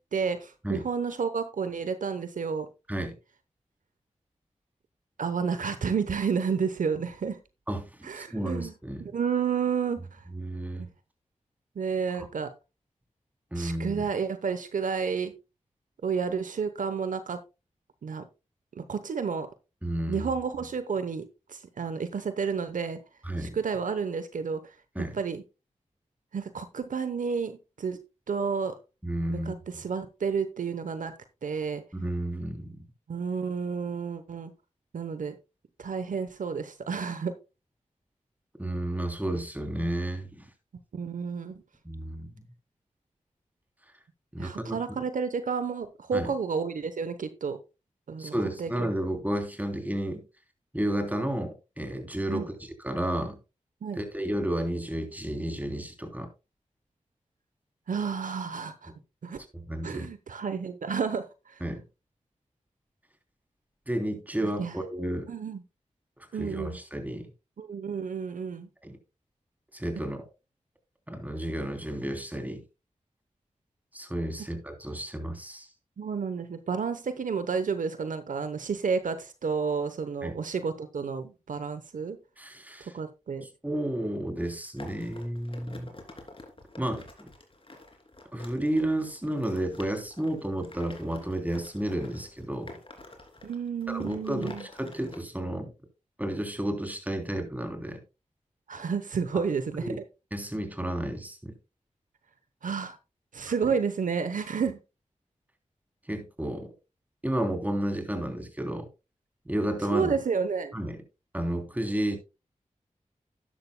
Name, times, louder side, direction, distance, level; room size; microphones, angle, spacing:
voice 1, 0.1-2.7 5.2-7.4 8.0-8.7 9.0-10.1 10.8-10.9 11.8-12.5 13.6-15.3 16.0-17.4 18.0-18.3 18.8-19.5 20.1-23.0 23.4-24.6 25.1-25.4 26.3-28.0 28.3-28.7 29.3-31.1 31.4-31.8 33.1-34.5 34.9-35.3 35.8-37.3 40.9-41.6 44.4-47.6 48.1-48.3 48.6-48.9 52.3-52.5 53.8-54.0 57.9-58.9 59.2-59.4 59.8-61.6 64.6-64.7 65.3-65.6 66.3-66.8 67.6-68.7 76.0-82.2 82.9-83.5 93.4-94.6 98.7-100.0 102.6-103.0 103.3-104.8 109.9-110.8, right 6 dB, 85° right, 0.9 m, -31 dB
voice 2, 7.7-9.1 10.3-10.9 12.2-12.3 13.5-14.0 19.8-20.3 23.2-23.5 24.9-25.2 29.0-29.5 31.9-32.8 38.6-40.5 41.8-42.3 44.3-45.0 46.1-46.3 48.2-50.2 50.7-53.4 53.9-56.3 59.5-60.1 61.6-61.8 63.9-65.3 66.3-67.3 68.8-69.0 69.7-70.2 71.1-72.6 73.9-75.7 80.2-80.3 82.4-82.9 83.4-85.9 86.8-87.3 88.3-92.7 93.9-95.7 96.2-98.0 99.8-100.0 100.3-101.5 106.1-106.7 107.2-108.9 109.4-110.2 110.7-111.0 111.3-112.2, right 1 dB, 10° right, 3.1 m, -32 dB
sound 1, 84.8-95.2, left 2 dB, 40° left, 3.0 m, -48 dB
11.5 x 11.0 x 2.2 m
cardioid pair, 45°, 13 cm